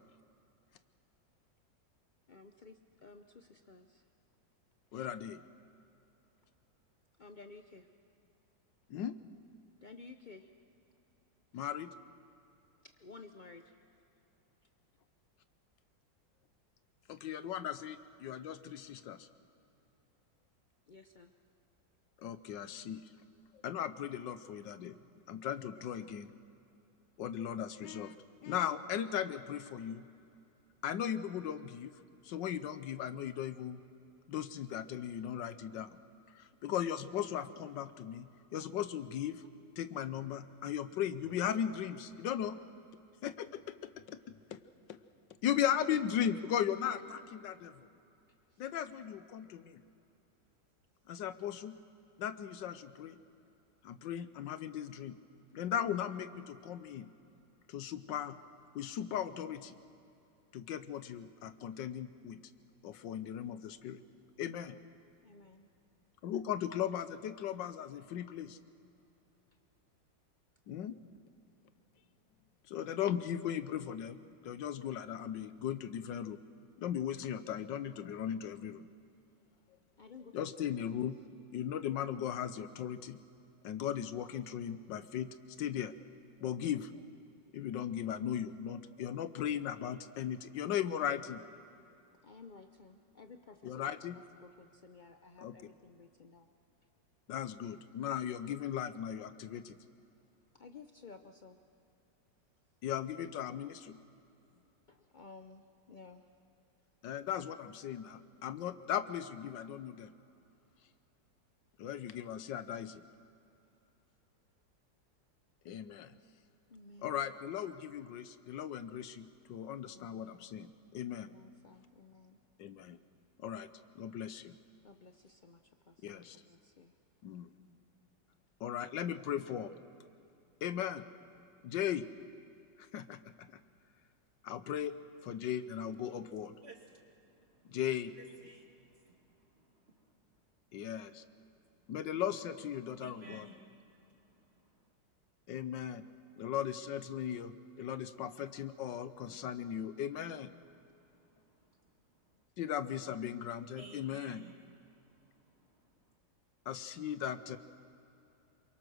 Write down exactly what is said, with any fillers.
Um, three, um, two sisters. Where are they? Um, they're in the U K. Hmm? They're in the U K. Married? One is married. Okay, you're the one that said you are just three sisters. Yes, sir. Okay, I see. I know I prayed a lot for you that day. I'm trying to draw again what the Lord has resolved. Now, anytime they pray for you, I know you people don't give. So when you don't give, I know you don't even, those things they are telling you, you don't write it down. Because you're supposed to have come back to me. You're supposed to give, take my number, and you're praying. You'll be having dreams. You don't know? You'll be having dreams because you're not attacking that devil. Then that's when you will come to me. I say, Apostle, that thing you said I should pray. I'm praying, I'm having this dream. Then that will not make me to come in to super, with super authority to get what you are contending with or for in the realm of the Spirit. Amen. Amen. And we'll come to Clubhouse and take Clubhouse as a free place. Hmm? So they don't give when you pray for them. They'll just go like that and be going to different rooms. Don't be wasting your time. You don't need to be running to every room. Just stay in a room. You know the man of God has the authority and God is working through him by faith. Stay there. But give. If you don't give, I know you not. You're not praying about anything. You're not even writing. I am writing. Every prophecy. You're writing? To me, I have okay. Everything written down. That's good. Now you're giving life. Now you activate it. I give to Apostle. You are giving to our ministry. Um, no. Uh, that's what I'm saying now. I'm not, that place you give, I don't know them. Where you give, I'll see I die it. Amen. Amen. All right, the Lord will give you grace. The Lord will embrace you to understand what I'm saying. Amen. Amen. Amen. All right, God bless you. God bless you so much, Apostle. Yes. Mm. All right, let me pray for. Amen. Jay. I'll pray for Jay, then I'll go upward. Jay. Yes. May the Lord settle you, daughter of God. Amen. The Lord is settling you. The Lord is perfecting all concerning you. Amen. See that visa being granted. Amen. I see that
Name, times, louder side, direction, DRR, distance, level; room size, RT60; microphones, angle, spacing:
voice 1, 2.3-4.1 7.2-7.9 9.8-10.5 12.8-13.8 20.9-21.3 25.6-26.2 48.3-49.0 65.2-65.7 80.0-81.0 92.2-96.5 100.5-101.6 104.9-106.2 116.7-117.2 119.9-120.6 121.2-122.4 124.8-126.9, left 4 dB, 60° left, 6 dB, 0.4 m, -55 dB
voice 2, 4.9-5.4 8.9-9.1 11.5-11.9 17.1-19.3 22.2-23.1 23.6-25.0 25.3-26.3 27.2-28.2 28.4-30.1 30.8-31.9 32.2-33.8 34.3-35.9 36.3-39.4 39.8-42.6 43.2-44.6 44.9-45.0 45.4-47.9 48.6-49.8 51.1-51.7 52.2-53.2 53.8-55.2 55.5-57.1 57.7-58.4 58.7-59.8 60.5-62.4 62.8-64.0 64.4-64.7 66.2-68.6 70.7-70.9 72.7-74.2 74.4-76.4 76.8-78.9 80.3-81.2 81.5-83.2 83.6-85.3 85.6-85.9 86.4-86.9 87.5-91.4 93.6-94.2 95.4-95.5 97.3-99.7 102.8-104.0 107.0-110.1 111.8-113.0 115.6-116.1 117.0-121.3 122.6-123.0 123.4-123.7 123.9-124.5 126.0-126.4 127.2-127.5 128.6-129.7 130.6-131.1 131.6-132.1 132.8-133.5 134.4-134.9 135.2-136.5 137.6-138.1 140.7-141.2 141.9-143.5 145.5-146.0 146.4-150.5 152.6-154.4 156.7-157.6, left 9 dB, 80° left, 12 dB, 1.4 m, -37 dB
voice 3, 136.6-137.8 138.2-140.1 141.8-141.9 143.0-144.7 150.8-152.3 153.8-156.1, right 1 dB, 35° right, 1 dB, 2.6 m, -58 dB
27.5 x 24.0 x 6.3 m, 2.7 s
omnidirectional pair, 2.0 m